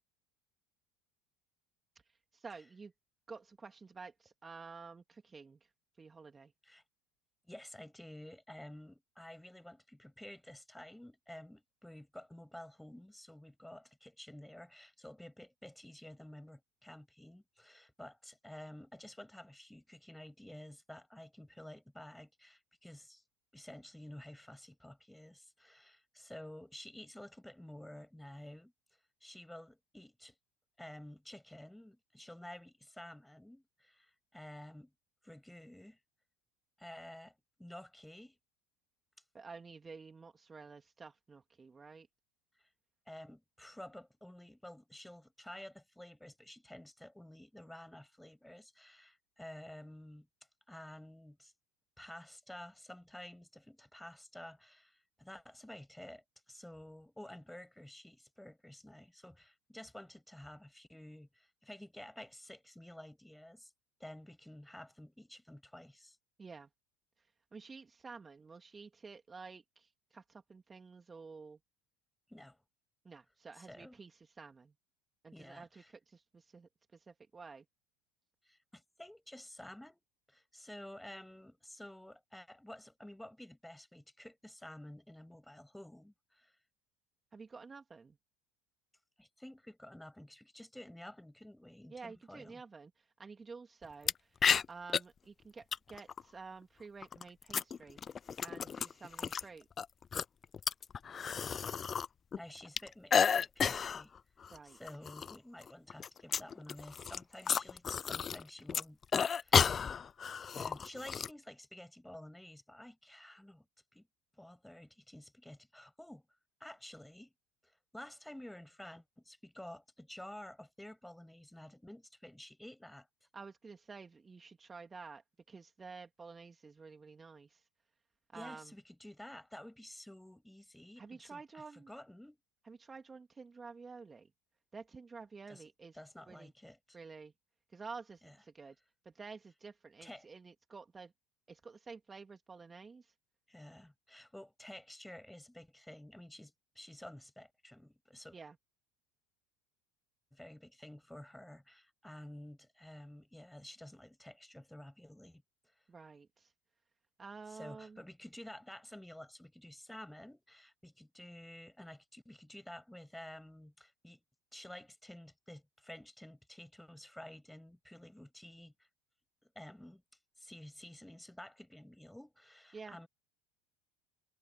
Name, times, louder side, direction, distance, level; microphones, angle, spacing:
voice 1, 2.0-2.9 3.3-5.7 6.0-6.5 39.3-42.1 66.4-66.7 67.2-71.6 73.0-74.7 75.2-77.6 87.3-88.2 91.9-98.0 98.4-99.7 104.5-105.0 123.3-127.7 128.3-128.7 131.0-131.9 132.6-134.3 134.7-136.0 136.3-136.5 136.9-137.3 137.7-138.7 139.0-141.1 141.5-143.1 148.3-148.6 155.9-156.5 157.2-158.0 172.7-173.0, right 4 dB, 20° right, 2.8 m, -51 dB
voice 2, 7.5-23.2 23.5-28.7 29.2-30.3 30.8-34.9 35.2-36.0 36.8-38.4 43.1-50.3 50.7-51.5 52.0-63.7 64.0-66.2 72.3-72.6 73.6-73.9 75.3-75.9 78.4-80.0 80.3-86.6 89.2-92.6 102.3-104.1 104.6-109.0 109.2-109.7 110.5-113.7 113.9-114.1 114.3-116.2 116.6-117.3 117.6-123.1 128.3-132.4 135.5-135.6 135.9-137.0 138.2-138.3 140.0-140.2 143.5-148.4 150.3-155.4 157.5-164.2 164.5-168.9 169.4-170.0 170.4-173.1, left 1 dB, 5° left, 6.7 m, -51 dB
sound 1, 94.1-94.2 94.4-95.0 95.7-96.2 97.0-99.4 99.8-102.1 102.3-104.0 104.4-104.6 104.9-105.4 105.6-108.4 108.7-111.3, left 7 dB, 30° left, 0.4 m, -32 dB
hypercardioid pair, 80°, 0 cm